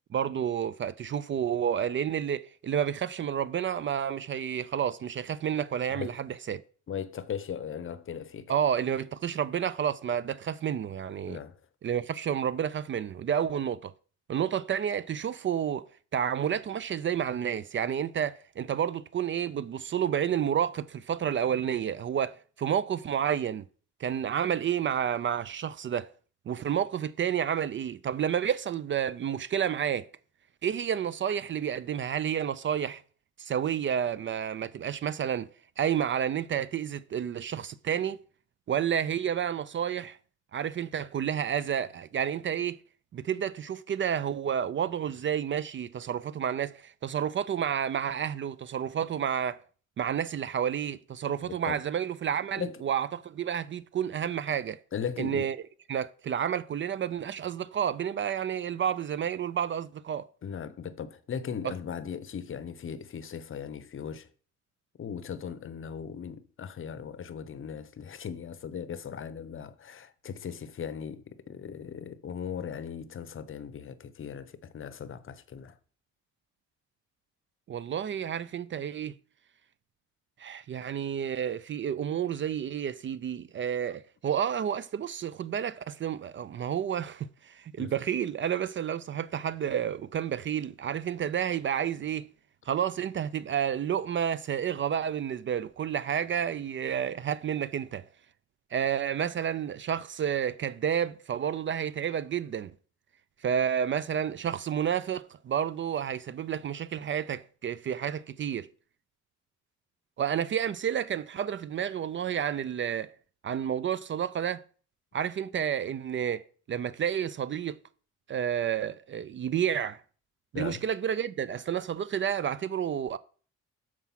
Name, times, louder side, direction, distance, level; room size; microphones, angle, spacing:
voice 1, 0.1-6.6 8.5-11.4 11.8-13.9 14.3-15.9 16.1-23.6 24.0-26.1 26.5-30.1 30.6-33.0 33.4-35.5 35.8-38.2 38.7-40.2 40.5-42.8 43.1-49.6 50.0-54.8 55.2-55.6 55.9-60.3 77.7-79.1 80.4-92.3 92.7-98.1 98.7-102.7 103.4-108.7 110.2-113.1 113.4-114.6 115.1-116.4 116.7-117.8 118.3-120.0 120.5-123.2, right 9 dB, 40° right, 0.4 m, -30 dB
voice 2, 6.9-8.5 11.3-11.6 51.4-51.8 52.5-52.8 54.9-55.5 60.4-64.3 65.0-75.7 87.8-87.9 120.5-120.8, left 7 dB, 45° left, 0.7 m, -38 dB
7.0 x 4.8 x 5.7 m
cardioid pair, 90°, 30 cm